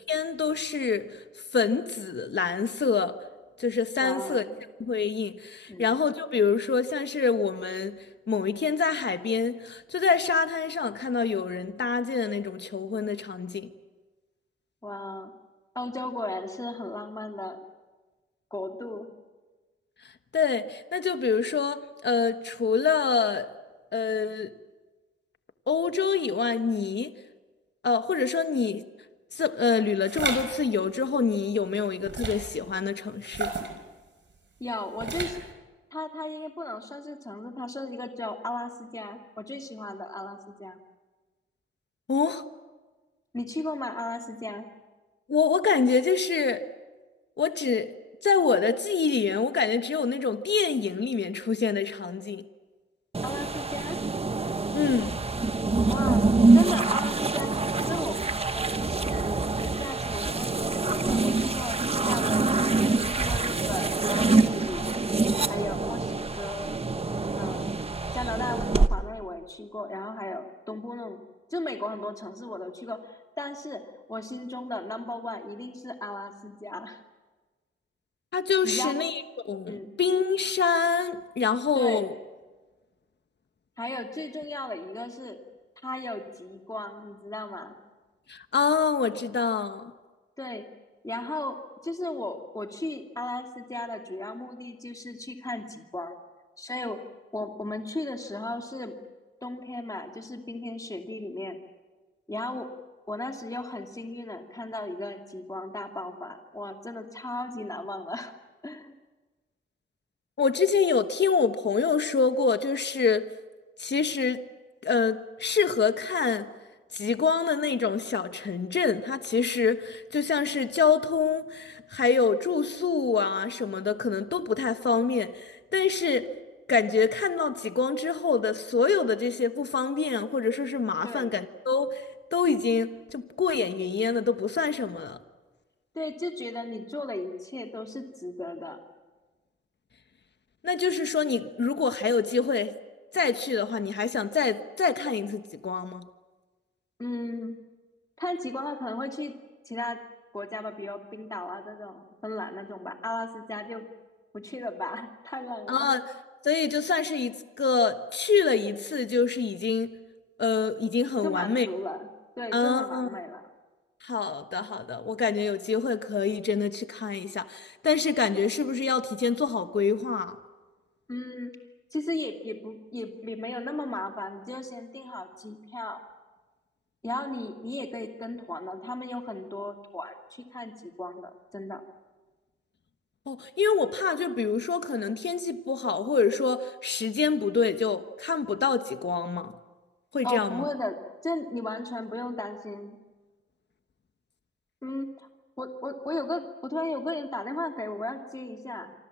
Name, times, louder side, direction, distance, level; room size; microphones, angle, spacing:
voice 1, 0.1-1.2 1.5-3.1 3.6-4.4 4.8-13.7 20.3-23.5 23.9-24.5 25.7-27.1 27.8-28.8 29.3-33.5 42.1-42.4 45.3-46.6 47.4-47.9 48.2-52.4 54.7-55.2 78.3-79.2 79.5-82.1 88.3-89.9 110.4-113.2 113.8-114.4 114.8-116.5 116.9-126.3 126.7-132.0 132.3-135.2 140.6-142.7 143.1-146.1 155.7-156.0 156.4-159.9 160.4-161.7 162.5-163.1 164.0-170.4 183.3-189.5 190.1-190.6, left 5 dB, 55° left, 1.3 m, -26 dB
voice 2, 4.0-4.6 5.7-6.0 14.8-15.3 15.7-17.6 18.5-19.1 34.6-35.4 35.9-40.8 43.3-44.7 53.2-54.0 55.9-56.2 56.5-58.2 58.5-62.7 63.1-64.9 65.5-66.7 67.4-67.7 68.1-71.2 71.5-73.8 74.1-77.0 78.6-79.0 79.7-79.9 81.7-82.1 83.8-85.4 85.8-87.7 90.4-90.6 91.0-96.1 96.6-97.0 97.3-99.0 99.4-101.6 102.3-102.7 103.1-108.3 108.6-108.9 131.0-131.4 135.9-138.8 147.0-147.5 148.2-149.3 149.7-150.0 150.3-153.8 154.3-156.0 161.2-162.1 162.4-163.5 171.1-171.5 171.9-176.0 177.0-181.8 190.2-193.0 194.8-195.3 195.6-198.9, left 2 dB, 15° left, 2.6 m, -35 dB
sound 1, 30.0-30.5 32.0-32.5 33.2-33.8 35.0-35.5, right 4 dB, 60° right, 5.3 m, -32 dB
sound 2, 53.1-68.9, right 3 dB, 30° right, 1.1 m, -25 dB
27.0 x 25.5 x 7.5 m
wide cardioid pair, 95°, 21 cm